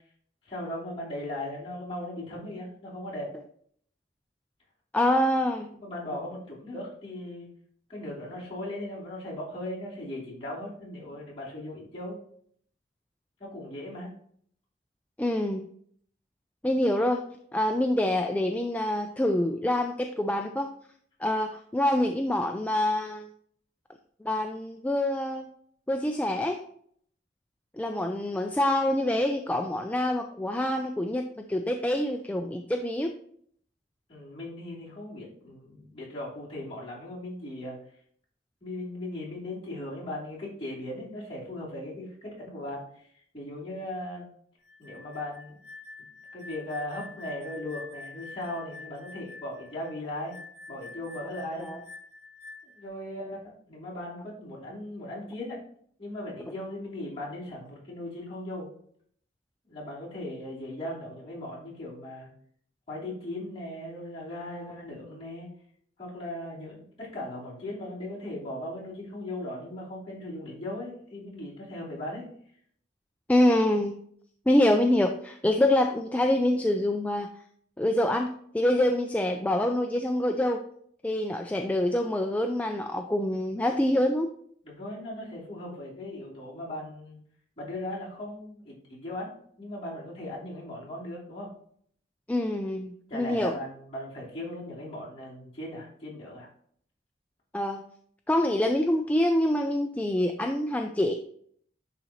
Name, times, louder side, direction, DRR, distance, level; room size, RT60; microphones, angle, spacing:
voice 1, 0.4-3.3 5.8-7.5 7.9-12.2 13.4-14.1 34.1-37.8 38.6-43.1 43.3-44.3 44.8-45.6 46.3-50.3 50.7-51.7 52.7-53.4 53.7-55.6 56.0-58.7 59.6-62.3 62.9-65.5 66.0-72.3 84.6-87.2 87.6-89.3 89.6-91.5 93.1-96.5, left 1 dB, 30° left, -7 dB, 3.1 m, -38 dB
voice 2, 4.9-5.7 15.2-15.7 16.6-17.2 17.5-20.7 21.2-23.3 24.2-25.5 25.9-26.6 27.8-33.2 51.6-51.8 53.2-53.3 73.3-74.0 74.5-77.3 77.8-80.6 81.0-84.3 92.3-93.6 97.5-97.8 98.3-101.1, left 1 dB, 10° left, 4 dB, 0.3 m, -26 dB
sound 1, 44.7-52.9, left 3 dB, 60° left, 1.3 m, -46 dB
10.0 x 3.9 x 3.0 m, 0.62 s
head